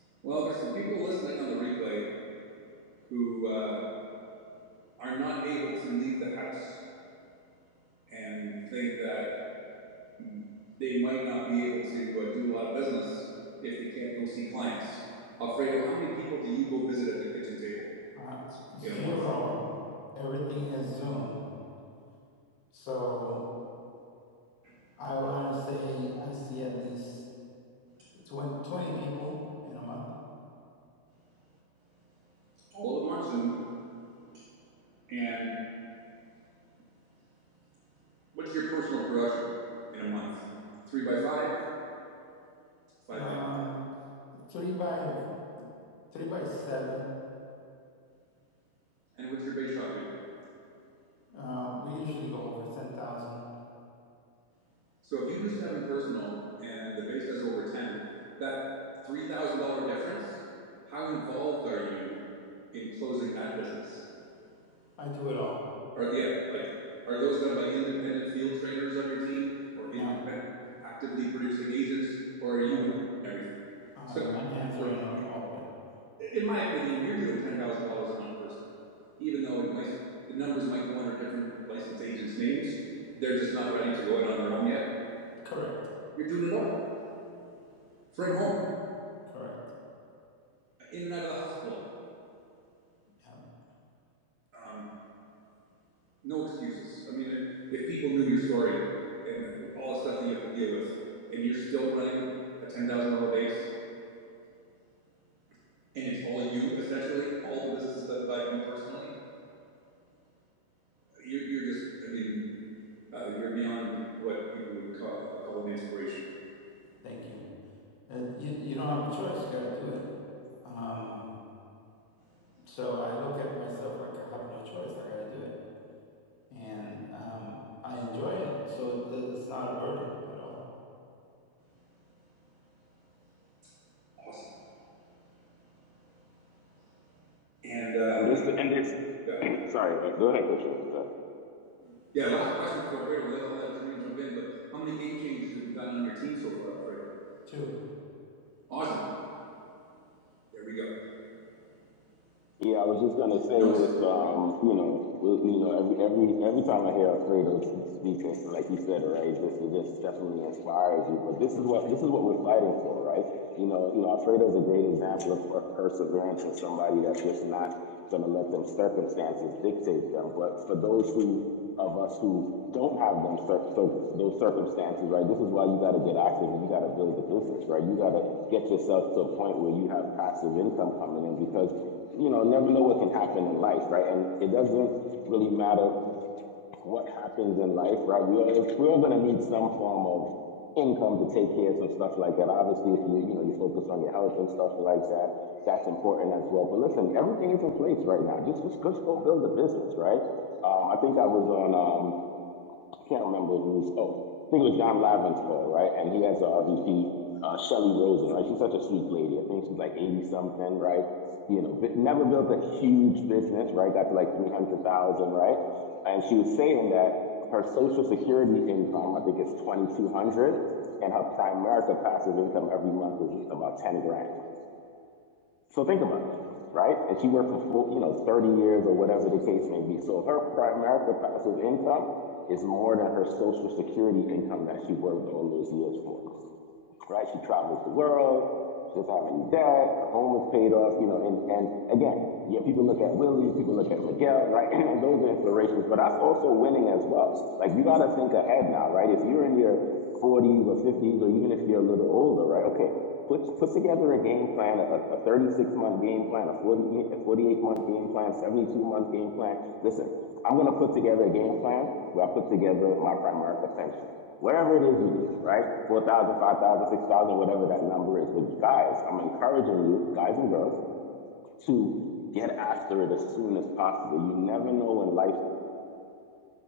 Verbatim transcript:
Well, there's some people listening on the replay who uh, are not able to leave the house and think that they might not be able to uh, do a lot of business if they can't go see clients. Alfredo, how many people do you go visit at the kitchen table? Uh, zero. Everything is Zoom. So I want to say I see at least twenty people in a month. All of them are Zoom. And what's your personal production in a month? Three by five? Five uh, by three by three by seven. And what's your base shot rate? Uh, we usually go over ten thousand. So if you do seven personal and the base does over ten, that three thousand dollar difference, how involved are you in closing that business? I do it all. Are yeah, like are those done by independent field trainers on your team, or independent, actively producing agents, or are you everything? Uh, so, I'm answering all. In my opinion, you're doing ten thousand dollars a month person, even though it might, the numbers might go under different licensed agents' names. They're just not ready to go in on their own yet. Correct. You're doing it all from home. Correct. In and out of the hospital. No excuses. I mean, if, if people knew your story and all the stuff that you have to deal with, and you're still running a ten thousand dollar base, and it's all you, essentially, all the business done by you personally, you're, you're just, I mean, uh, you're beyond what people would call, call an inspiration. Thank you. And you, you don't have a choice, you gotta do it. Um, so I look at myself like I have no choice, I gotta do it. And um, I enjoy it, so it's not a burden at all. Awesome. And uh, this and this. Yeah. Sorry, go ahead, Coach. Yeah, last question for Alfredo. Let all that dream jump in. But how many game changes have you gotten on your team so far, Alfredo? Two. Awesome. There we go. Yeah, I was just gonna say with um, you know. You know, every every every time I hear Alfredo speak, like you said, right, this it just definitely inspires you. But this is what this is what we're fighting for, right? You know, you know, Alfredo is a great example of perseverance and somebody that's just not gonna let them circumstances dictate them. But for those who of us who don't have them those circumstances, right, this is why you got to get active and you got to build a business, right? You got to get yourself to a point where you have passive income coming in because you know, never know what can happen in life, right? And it doesn't really matter what happens in life, right? We are, we're all going to need some form of income to take care of some stuff like that. Obviously, if you, you know, you focus on your health and stuff like that, that's important as well. But listen, everything is in place right now. Just, just, just go build a business, right? Um, I think I was on, um, I can't remember who's, oh, I think it was John Lavin's call, right? And he has a R V P, uh, Shelly Rosen, right? She's such a sweet lady. I think she's like eighty something, right? You know, never built a huge business, right? Got to like three hundred thousand, right? And she was saying that her Social Security income, I think it's twenty-two hundred, and her Primerica passive income every month is about ten grand. So think about it, right? And she worked for, you know, thirty years or whatever the case may be. So her Primerica passive income is more than her Social Security income that she worked all those years for, right? She travels the world. Doesn't have any debt, her home is paid off, you know, and, and again, yeah, people look at Willie, people look at Miguel, right? And those are inspirations, but that's also winning as well. Like, you gotta think ahead now, right? If you're in your forties or fifties, or even if you're a little older, right? Okay, put put together a game plan, a, a thirty-six month game plan, a forty-eight month game plan, seventy-two month game plan. Listen, I'm gonna put together a game plan where I put together my Primerica pension. Whatever it is you do, right? four thousand, five thousand, six thousand, whatever that number is. But guys, I'm encouraging you, guys and girls, to get after it as soon as possible. You never know when life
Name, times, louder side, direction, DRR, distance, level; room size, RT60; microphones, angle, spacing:
voice 1, 0.2-2.0 3.1-3.8 5.0-6.8 8.1-9.3 10.2-10.4 10.8-13.2 13.6-15.0 15.4-17.8 18.8-19.1 21.0-21.2 32.7-33.6 35.1-35.5 38.3-39.5 39.9-40.4 40.9-41.5 43.1-43.3 49.1-50.0 55.0-58.0 58.4-58.6 59.0-60.4 60.9-62.2 62.7-64.0 65.9-66.6 67.1-70.3 70.8-72.1 72.4-72.9 73.2-73.6 74.1-74.2 74.8-75.2 76.2-78.7 79.2-79.9 80.3-82.8 83.1-84.8 86.2-86.7 88.1-88.6 90.9-91.8 94.5-94.8 96.2-97.4 97.7-98.8 99.2-100.9 101.3-102.3 102.7-103.7 105.9-109.1 111.1-112.4 113.1-116.3 134.2-134.5 137.6-138.4 139.3-139.4 141.8-144.4 144.7-147.0 148.7-149.0 150.5-150.9 153.6-153.8, right 3 dB, 65° right, -9 dB, 1.9 m, -32 dB
voice 2, 18.2-19.8 20.2-21.5 22.7-23.4 25.0-27.2 28.3-29.4 29.6-30.0 43.1-43.7 44.5-45.2 46.1-47.1 51.3-53.4 65.0-65.6 69.9-70.2 72.6-72.8 74.0-75.6 85.4-85.7 89.3-89.5 93.2-93.4 117.0-117.4 118.1-120.1 120.6-121.3 122.7-125.5 126.5-130.6 147.5-147.8, left 1 dB, 70° left, -4 dB, 3.5 m, -35 dB
voice 3, 138.1-138.8 139.4-141.0 152.6-163.2 163.6-167.7 168.1-171.4 171.8-172.4 172.7-178.2 178.5-181.7 182.1-184.9 185.3-185.9 186.8-190.3 190.8-195.3 195.7-200.2 200.6-202.1 203.1-204.2 204.5-207.1 207.4-211.0 211.5-215.6 216.1-217.1 217.5-220.6 221.0-224.3 225.7-226.4 226.7-232.1 232.5-233.5 234.0-236.2 237.1-238.4 238.9-247.3 247.6-249.8 250.2-252.9 253.3-259.6 259.8-260.1 260.4-261.9 262.1-263.9 264.4-270.7 271.6-271.9 272.3-275.4, left 7 dB, 85° left, 7 dB, 3.0 m, -26 dB
8.3 x 5.8 x 6.1 m, 2.5 s
omnidirectional pair, 5.3 m